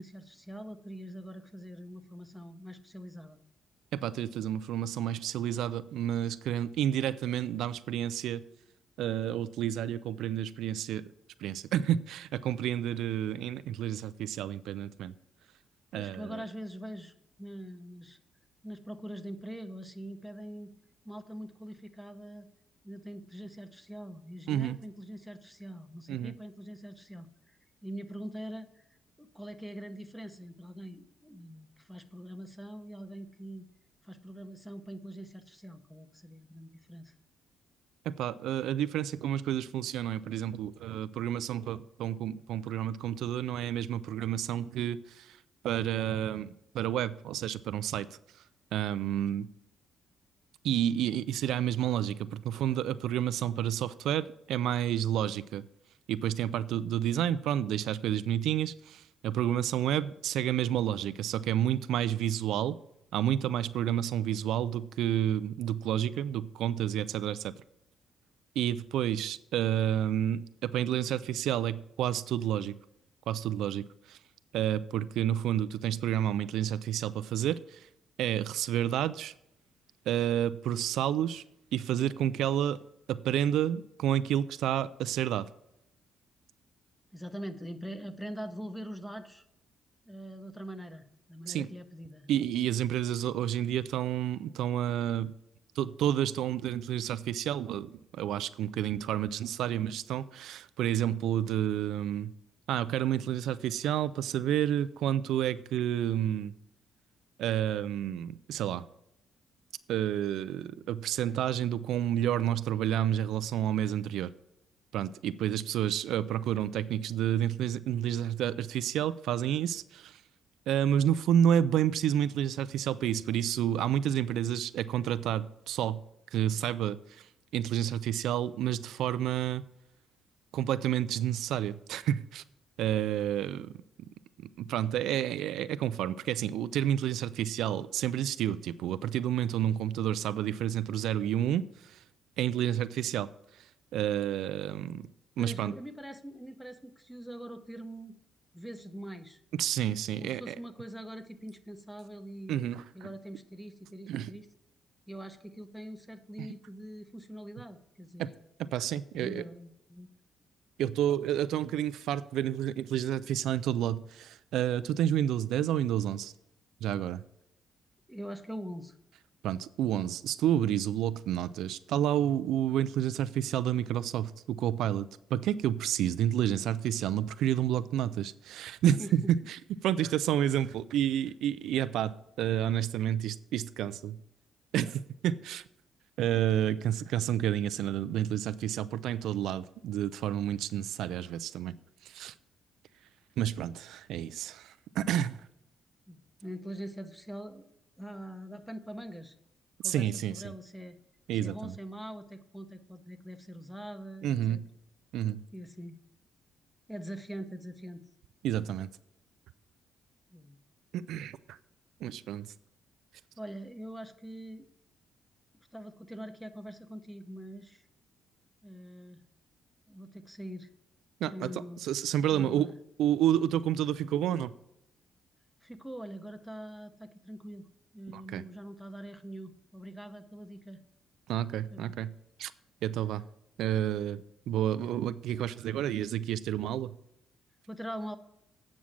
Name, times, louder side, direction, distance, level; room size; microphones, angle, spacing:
voice 1, 0.0-3.4 15.9-17.1 17.4-18.2 18.6-20.7 21.0-22.5 22.8-27.3 27.8-28.9 29.2-33.7 34.0-37.1 87.1-89.4 90.1-92.3 145.4-148.2 148.5-149.4 150.2-152.6 152.9-154.5 155.1-158.3 159.1-160.1 168.1-168.9 179.0-179.3 196.1-197.7 198.0-199.4 199.8-201.0 201.4-204.6 205.5-206.0 206.9-208.1 210.3-210.6 213.4-214.7 215.7-217.8 218.6-219.2 219.9-220.7 221.3-221.8 222.3-222.7 225.6-227.7 227.9-230.8 231.7-232.0 237.7-238.2, equal, ahead, 0.9 m, -43 dB
voice 2, 3.9-8.4 9.0-11.1 11.4-15.1 15.9-16.4 24.5-24.8 26.1-26.4 38.1-45.4 45.6-48.1 48.7-49.5 50.6-55.6 56.1-62.8 63.1-67.5 68.6-72.8 73.3-74.2 74.5-77.9 78.2-79.3 80.1-81.4 81.7-82.8 83.1-85.5 91.5-91.7 92.3-95.3 95.8-102.3 102.7-106.5 107.4-108.8 109.9-114.3 114.9-120.2 120.7-126.0 126.3-127.3 127.5-129.6 130.5-132.4 132.8-133.7 134.6-142.0 142.4-143.3 143.9-145.1 145.4-145.7 149.5-150.6 152.5-152.8 154.1-154.3 156.4-156.5 158.2-158.3 158.7-159.4 160.8-166.3 166.8-167.2 169.4-184.2 184.7-185.6 186.2-191.7 192.0-192.3 193.4-195.4 199.8-200.5 201.3-201.8 204.2-204.6 205.1-205.4 208.4-208.9 210.9-211.6 212.0-212.5 221.2-222.7 223.0-224.5 228.1-228.4 231.3-232.1 232.4-232.5 232.8-233.2 233.6-234.2 234.5-237.0, right 11 dB, 85° right, 0.4 m, -30 dB
8.5 x 6.2 x 7.4 m
cardioid pair, 90°, 0 cm